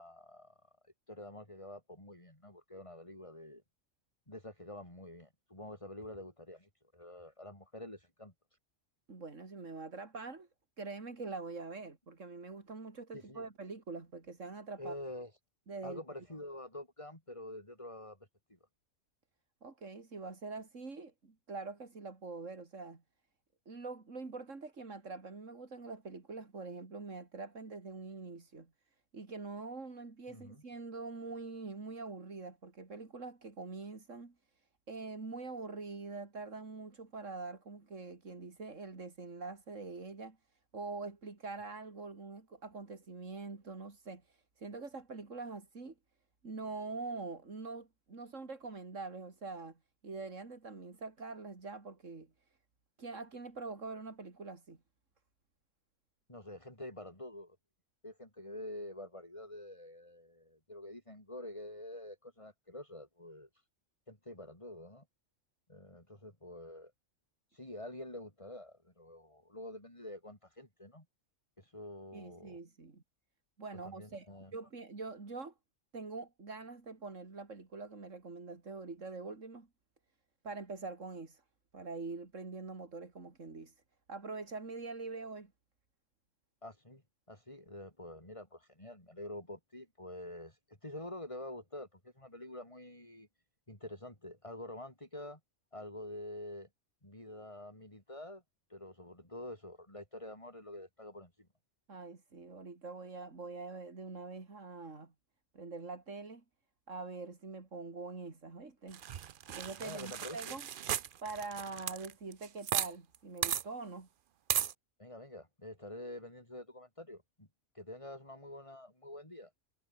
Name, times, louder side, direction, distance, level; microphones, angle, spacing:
voice 1, 0.0-3.6 4.3-8.3 13.1-13.5 14.8-15.3 15.8-18.2 18.5-18.6 30.3-30.6 56.3-57.6 58.0-63.5 64.1-65.0 65.7-66.9 67.5-71.1 71.6-72.6 73.8-74.6 86.6-87.0 87.3-93.3 93.7-95.4 95.7-96.7 97.0-98.4 98.7-101.5 109.8-110.6 115.0-117.5 117.7-119.5, left 1 dB, 25° left, 5.4 m, -47 dB
voice 2, 9.1-10.5 10.8-14.9 15.7-16.0 19.6-23.0 23.7-28.7 29.1-34.3 34.9-45.9 46.4-49.8 50.0-52.3 53.0-54.8 72.1-73.0 73.6-75.5 75.9-79.7 80.4-81.4 81.7-83.7 84.1-85.5 101.9-105.1 105.5-106.4 106.9-109.0 109.5-110.7 111.2-114.1, right 3 dB, 80° right, 3.3 m, -44 dB
sound 1, 108.9-112.9 113.1-113.2 113.4-113.6 114.5-114.7, right 9 dB, 50° right, 0.7 m, -35 dB
omnidirectional pair, 1.3 m